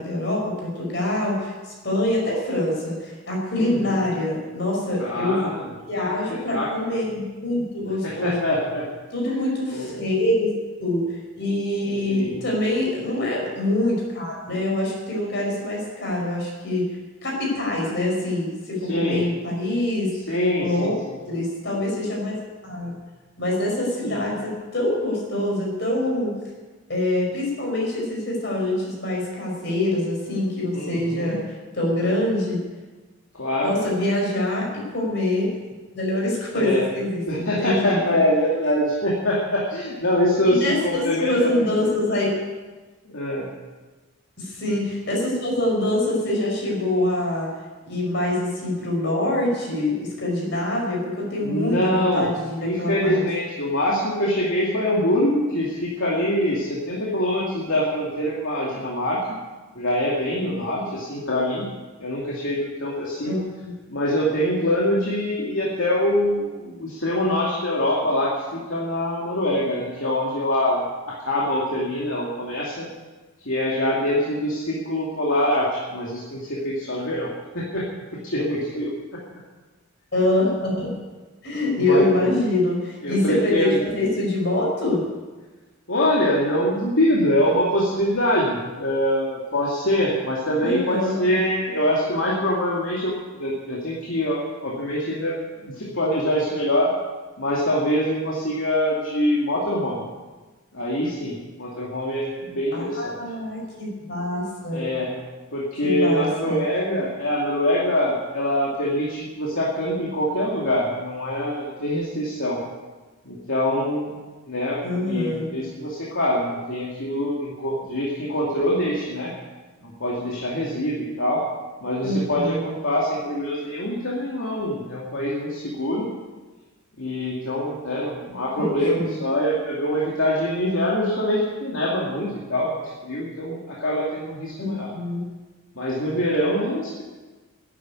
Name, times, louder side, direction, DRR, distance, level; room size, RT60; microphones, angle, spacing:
voice 1, 0.0-5.5 5.9-8.4 9.1-10.5 10.8-20.2 20.6-22.3 22.6-22.9 23.4-26.3 26.9-32.6 33.6-35.6 35.9-38.2 40.4-42.3 44.4-47.5 47.9-53.2 63.2-63.7 80.1-80.9 81.4-85.0 90.6-91.4 102.7-104.9 105.8-106.6 114.8-115.5 122.0-122.6 128.6-129.2 134.6-135.2, left 1 dB, 55° left, -1 dB, 5.4 m, -25 dB
voice 2, 3.6-4.0 5.0-5.7 6.3-7.0 8.0-8.9 9.2-10.1 12.1-12.4 18.9-19.2 20.3-20.9 24.0-24.2 30.7-31.4 33.3-33.7 36.5-36.9 37.3-41.9 43.1-43.5 51.4-52.3 52.6-59.2 59.7-61.7 62.0-63.4 63.9-72.9 73.4-77.8 78.1-78.9 81.7-82.2 83.0-83.8 85.9-96.9 97.4-100.0 100.7-103.2 104.7-105.1 105.5-112.6 113.2-114.2 114.5-114.8 115.1-119.3 119.8-121.4 121.8-126.1 127.0-132.7 133.0-134.9 135.8-137.0, left 1 dB, 70° left, -5 dB, 2.5 m, -24 dB
11.5 x 10.0 x 9.6 m, 1.3 s
head